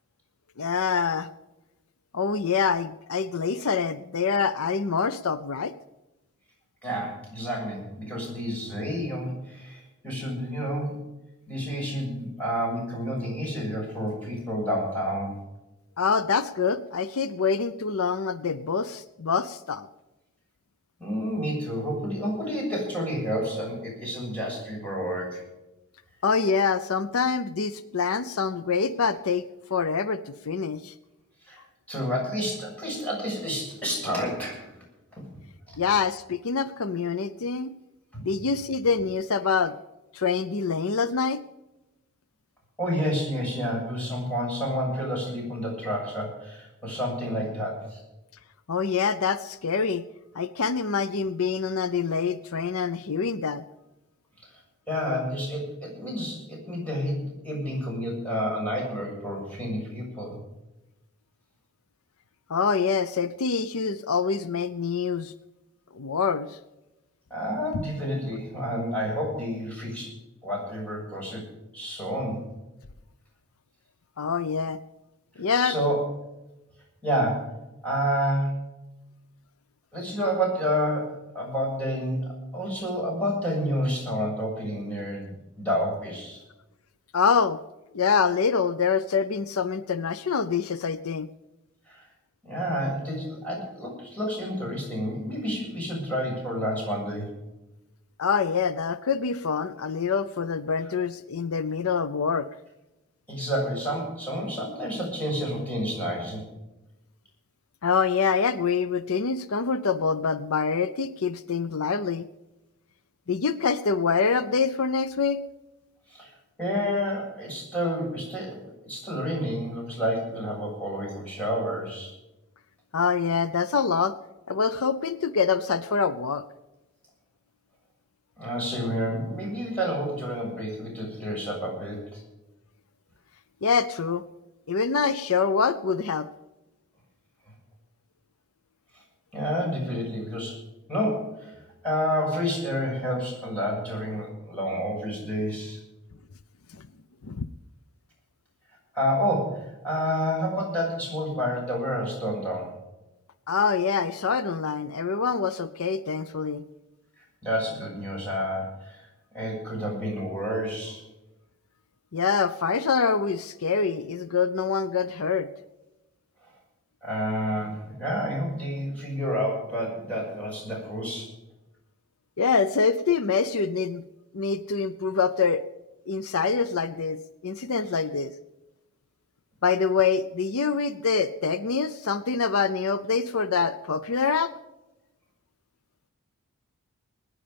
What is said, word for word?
Yeah. Oh yeah, I, I glanced at it. They are adding more stuff, right? Yeah, exactly. Because this way, you, you should, you know, this way should uh, make commuting easier for people downtown. Oh, that's good. I hate waiting too long at the bus bus stop. Mm, me too. Hopefully, hopefully it actually helps and it isn't just paperwork. Oh yeah, sometimes these plans sound great but take forever to finish. So at least, at least, at least it's start. Yeah, speaking of community, did you see the news about train delaying last night? Oh yes, yes, yeah. Because someone, someone fell asleep on the tracks uh, or something like that. Oh yeah, that's scary. I can't imagine being on a delayed train and hearing that. Yeah, and this it, it means it made the hit evening commute uh, a nightmare for many people. Oh yeah, safety issues always make news worse. Uh, definitely, and I hope they fix whatever caused it soon. Oh yeah. Yeah, So yeah, uh, let's go about uh, about the also about the new restaurant opening near the office. oh, yeah, a little. They're serving some international dishes, I think. Yeah, it, is, it looks looks interesting. Maybe we should, we should try it for lunch one day. Oh, yeah, that could be fun. A little food adventures in the middle of work. Exactly. Some some sometimes a change in routine is nice. Oh, yeah, I agree. Routine is comfortable, but variety keeps things lively. Did you catch the weather update for next week? Yeah, it's still it's still it's still raining. Looks like we'll have a full week of showers. Oh, yeah, that's a lot. I was hoping to get outside for a walk. Uh, same here. Maybe we can walk during a break to clear us up a bit. Yeah, true. Even a short walk would help. Yeah, definitely. Because no, uh, fresh air helps a lot during long office days. Uh, oh, uh, how about that small fire at the warehouse downtown? Oh, yeah, I saw it online. Everyone was okay, thankfully. That's good news. Uh, it could have been worse. Yeah, fires are always scary. It's good no one got hurt. Uh, yeah, I hope they figure out but that was the cause. Yeah, safety measures need need to improve after incidents like this, incidents like this. By the way, did you read the tech news? Something about new updates for that popular app?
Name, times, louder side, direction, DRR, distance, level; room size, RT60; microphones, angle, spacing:
voice 1, 0.6-1.3 2.1-5.7 16.0-19.9 26.2-30.9 35.8-37.7 38.2-39.8 40.1-41.4 48.7-50.0 50.4-53.6 62.5-65.3 65.9-66.6 67.7-67.8 74.2-74.8 75.4-75.7 87.1-87.6 87.9-91.3 98.2-102.5 107.8-112.3 113.3-115.4 122.9-124.2 124.5-126.5 133.6-134.2 134.7-136.3 147.2-147.5 153.5-156.6 162.1-165.5 172.4-174.0 174.3-175.7 176.1-178.3 179.6-184.5, left 5 dB, 80° left, 15 dB, 0.6 m, -25 dB
voice 2, 6.8-11.0 11.5-15.4 21.0-25.4 31.5-31.6 31.9-34.8 35.7-35.8 38.1-38.2 42.8-48.0 54.9-60.4 67.3-70.1 70.4-71.4 71.7-72.4 75.6-76.0 77.0-77.6 77.8-78.6 79.9-85.3 85.6-86.4 91.9-92.1 92.4-97.3 103.3-106.4 116.1-116.3 116.6-122.1 128.4-132.2 139.3-140.6 140.9-141.6 141.8-145.8 148.9-152.8 157.4-159.0 159.3-161.0 167.0-171.3, equal, 5° left, -3 dB, 7.1 m, -29 dB
21.0 x 9.9 x 5.2 m, 0.97 s
head